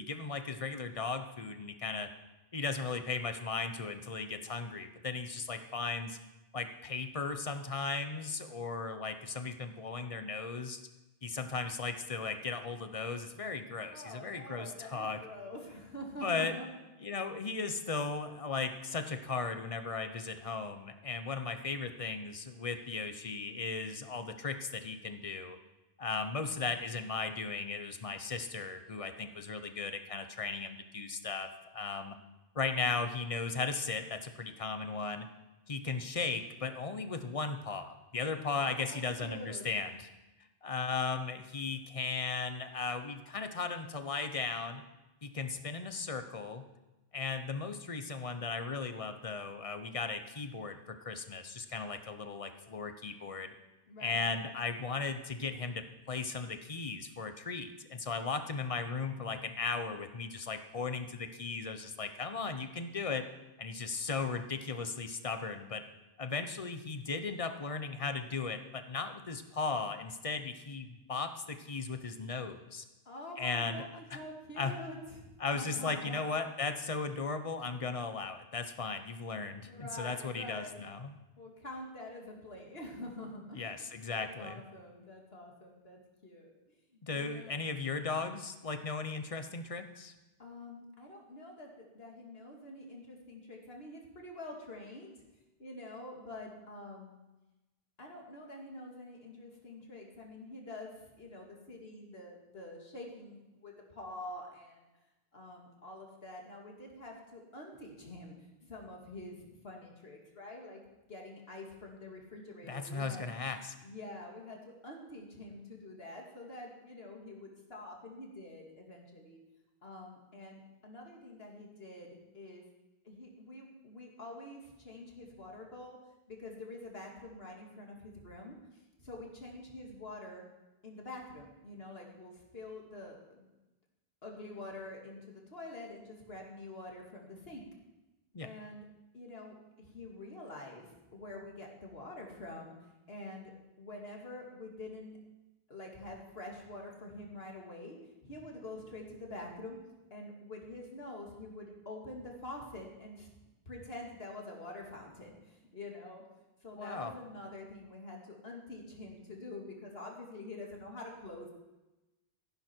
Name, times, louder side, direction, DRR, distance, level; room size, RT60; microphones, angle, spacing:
voice 1, 0.0-2.1 2.5-6.2 6.5-10.8 11.2-15.2 16.2-16.5 17.0-25.6 26.0-32.2 32.5-35.3 35.7-40.1 40.6-44.8 45.2-46.7 47.1-53.5 54.0-63.3 63.6-65.8 66.2-72.8 73.4-73.8 74.1-74.2 74.6-74.8 75.4-81.1 83.6-84.6 87.0-90.1 112.7-113.7 138.3-138.5 156.8-157.1, left 4 dB, 35° left, 8 dB, 1.0 m, -36 dB
voice 2, 13.8-16.7 38.5-39.7 53.9-54.3 73.1-75.3 75.5-76.2 79.6-80.9 81.4-86.5 86.9-87.6 90.4-95.1 95.6-97.2 98.0-104.9 105.3-110.8 111.1-113.3 113.8-119.4 119.8-122.6 123.0-126.0 126.3-130.4 130.8-133.5 134.2-137.6 138.4-138.9 139.1-142.7 143.1-143.5 143.8-145.2 145.7-149.8 150.1-153.3 153.7-156.2 156.6-161.5, left 1 dB, 75° left, 0 dB, 2.6 m, -46 dB
15.0 x 11.0 x 4.5 m, 1.0 s
omnidirectional pair, 1.0 m